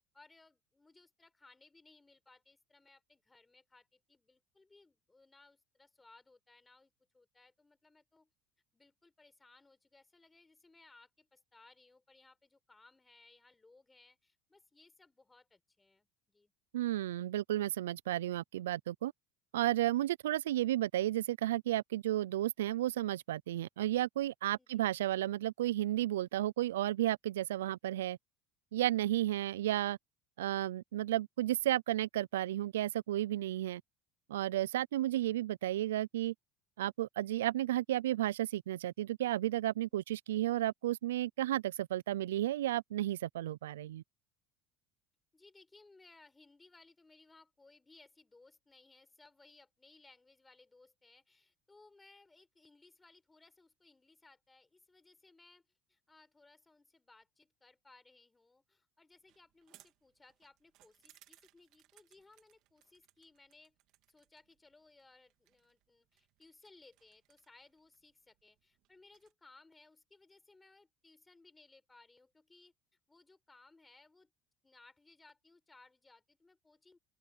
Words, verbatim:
और अ, मुझे उस तरह खाने भी नहीं मिल पाते, इस तरह मैं अपने घर में खाती थी, बिल्कुल भी अ, ना उस तरह स्वाद होता है, ना ही कुछ होता है, तो मतलब मैं तो बिल्कुल परेशान हो चुकी हूँ। ऐसा लग रहा है जैसे मैं आके पछता रही हूँ, पर यहाँ पे जो काम है, यहाँ लोग हैं, बस ये सब बहुत अच्छे हैं। जी। हुँ, बिल्कुल मैं समझ पा रही हूँ आपकी बातों को। और अ, मुझे थोड़ा-सा ये भी बताइए जैसे कहा कि आपके जो दोस्त हैं वो समझ पाती हैं और या कोई आपकी जी। भाषा वाला मतलब कोई हिंदी बोलता हो, कोई और भी आपके जैसा वहाँ पर है या नहीं है या अ, मतलब कुछ जिससे आप कनेक्ट कर पा रही हों, क्या ऐसा कोई भी नहीं है? और अ, साथ में मुझे ये भी बताइएगा कि आप जी आपने कहा कि आप ये भाषा सीखना चाहती हैं, तो क्या अभी तक आपने कोशिश की है और आपको उसमें कहाँ तक सफलता मिली है या आप नहीं सफल हो पा रही हैं? जी देखिए, मैं हिंदी वाली तो मेरी वहाँ कोई भी ऐसी दोस्त नहीं है, सब वही अपने ही लैंग्वेज वाले दोस्त हैं। तो मैं एक इंग्लिश वाली थोड़ा-सा उसको इंग्लिश आता है, इस वज़ह से मैं अ, थोड़ा-सा उनसे बातचीत कर पा रही हूँ। और जैसे कि आपने मुझसे पूछा कि आपने कोशिश की सीखने की, तो जी हाँ, मैंने कोशिश की। मैंने सोचा कि चलो अ, न ट्यूशन लेते हैं, तो शायद वो सीख सकें। पर मेरा जो काम है, उसकी वज़ह से मैं ट्यूशन भी नहीं ले पा रही हूँ, क्योंकि वो जो काम है, वो आठ बजे जाती हूँ, चार बजे आती हूँ, तो मैं कोचिंग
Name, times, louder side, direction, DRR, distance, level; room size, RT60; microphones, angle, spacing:
voice 1, 0.1-8.3 8.7-16.5 24.6-24.9 45.3-63.8 64.1-72.7 73.1-74.3 74.6-77.0, left 3 dB, 15° left, 4.7 m, -63 dB
voice 2, 16.7-19.1 19.5-28.2 28.7-30.0 30.4-33.8 34.3-36.3 36.8-44.0, right 14 dB, 90° right, 0.3 m, -33 dB
sound 1, 59.1-69.3, right 16 dB, 65° right, 3.1 m, -68 dB
open air
hypercardioid pair, 85°, 0 cm